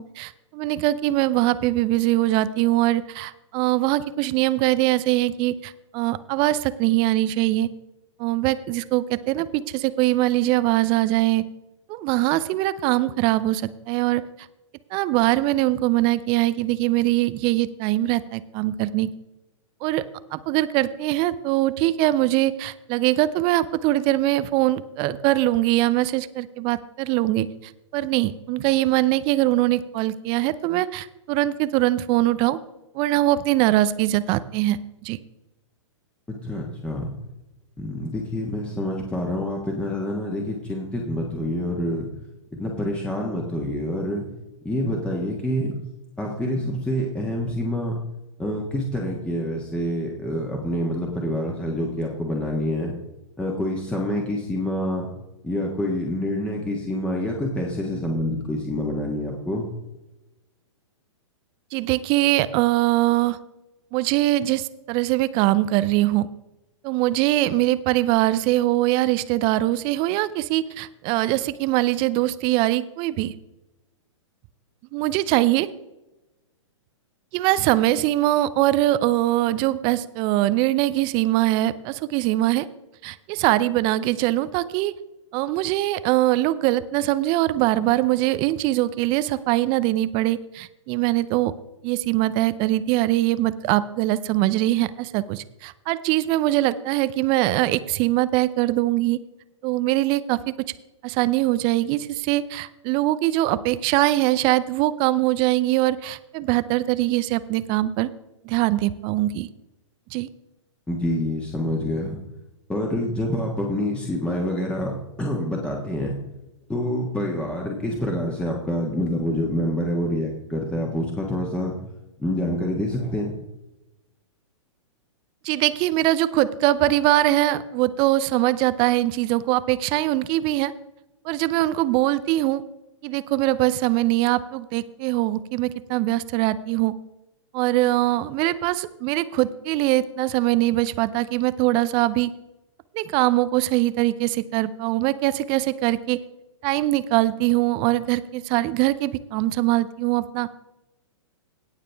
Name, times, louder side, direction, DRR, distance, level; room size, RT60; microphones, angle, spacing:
voice 1, 0.0-7.7 8.2-11.4 11.9-14.2 14.9-19.1 19.8-20.0 20.3-32.6 32.9-34.8 35.0-35.2 61.7-63.4 63.9-66.3 66.8-73.3 74.9-75.7 77.3-82.7 83.0-84.9 85.3-91.5 91.8-99.2 99.6-100.4 101.0-108.1 108.4-109.5 110.1-110.3 125.4-130.7 131.2-132.6 133.0-136.9 137.5-142.3 142.9-146.2 146.6-150.5, right 16 dB, 30° right, 15 dB, 0.5 m, -22 dB
voice 2, 36.3-37.1 37.8-42.1 42.5-44.3 44.6-45.7 46.2-48.0 48.4-52.9 53.4-55.1 55.4-59.7 110.9-112.2 112.7-114.9 115.2-116.1 116.7-121.7 122.2-123.4, left 1 dB, 5° left, -1 dB, 1.5 m, -27 dB
18.0 x 6.6 x 3.4 m, 0.99 s
hypercardioid pair, 115°, 16 cm